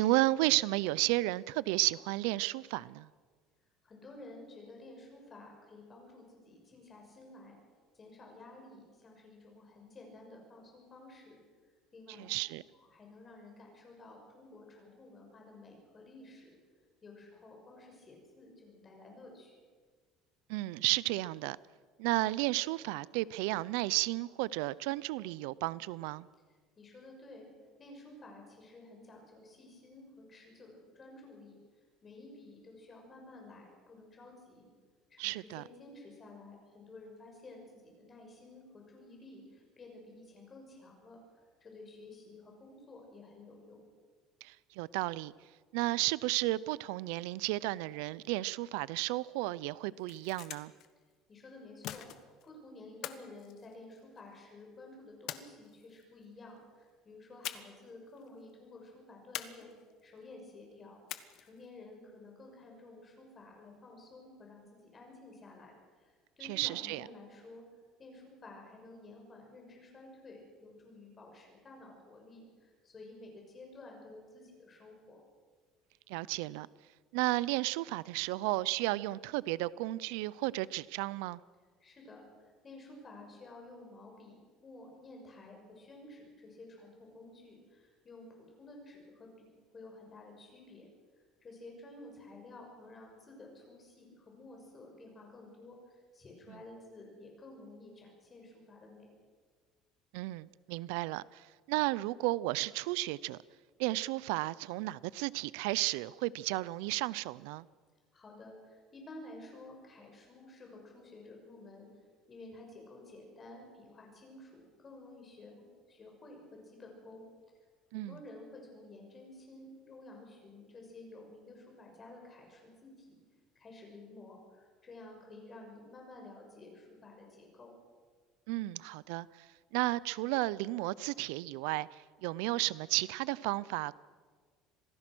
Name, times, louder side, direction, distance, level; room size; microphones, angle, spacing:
voice 1, 0.0-3.1 12.2-12.6 20.5-21.6 22.0-26.3 35.2-35.6 44.4-45.3 45.7-50.7 66.4-67.1 76.1-76.7 77.1-81.4 96.5-96.6 100.1-103.4 103.8-107.7 117.9-118.2 128.5-131.9 132.2-134.0, right 19 dB, 90° right, 0.5 m, -33 dB
voice 2, 3.8-7.6 7.9-11.4 11.9-12.3 12.7-16.6 17.0-19.6 26.8-27.5 27.8-31.6 32.0-34.7 35.1-41.2 41.6-43.8 51.3-59.7 60.0-61.0 61.4-64.6 64.9-65.7 66.0-67.6 68.0-75.2 81.8-88.3 88.6-90.9 91.4-99.1 108.1-111.9 112.3-116.4 116.6-117.3 117.9-123.2 123.5-127.7, left 2 dB, 20° left, 6.0 m, -52 dB
sound 1, 49.9-50.9 51.8-52.5 53.0-54.3 55.3-56.0 57.4-57.9 58.2-58.3 59.3-60.1 61.1-61.6, left 12 dB, 50° left, 1.3 m, -44 dB
26.5 x 18.0 x 6.2 m
cardioid pair, 165°, 0 cm